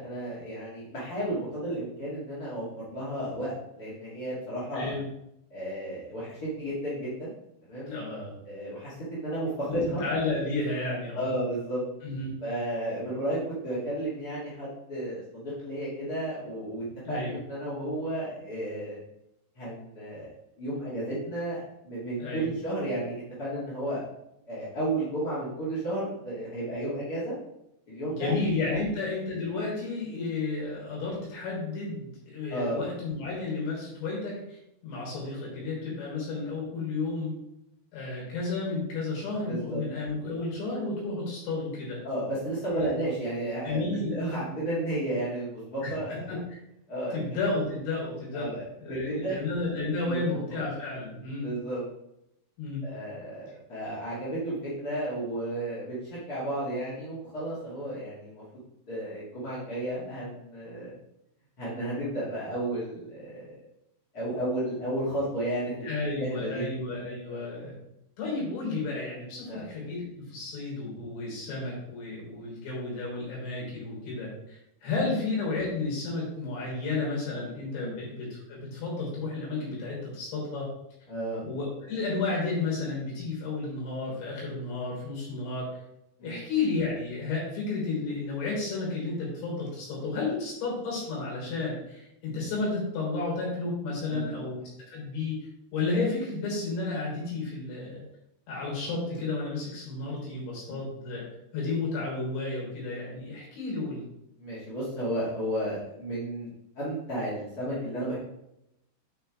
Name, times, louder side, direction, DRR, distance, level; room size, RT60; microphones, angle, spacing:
voice 1, 0.0-4.9 5.5-7.3 7.7-7.9 8.4-10.0 11.1-11.8 12.4-19.0 19.5-20.3 20.5-24.0 24.5-27.3 27.9-28.4 28.7-28.8 32.5-32.8 39.5-39.8 42.0-46.4 46.9-47.2 48.3-49.4 50.0-50.6 51.4-51.8 52.8-58.4 58.9-60.9 61.6-63.5 64.1-66.6 67.3-67.4 69.5-69.6 77.8-77.9 81.1-81.4 86.2-86.4 94.1-94.5 100.7-100.8 104.4-108.2, right 1 dB, 40° left, -9 dB, 1.3 m, -33 dB
voice 2, 4.7-5.1 7.9-8.4 9.7-11.3 12.0-12.3 17.1-17.3 22.2-22.5 28.1-37.4 37.9-42.0 42.8-42.9 43.6-44.1 45.8-46.6 47.1-51.5 52.6-52.8 65.8-67.7 68.2-80.7 81.4-85.7 86.2-94.6 94.9-98.0 98.5-101.2 101.5-104.0, left 3 dB, 65° left, -4 dB, 5.7 m, -32 dB
8.9 x 4.6 x 4.5 m, 0.83 s
omnidirectional pair, 5.5 m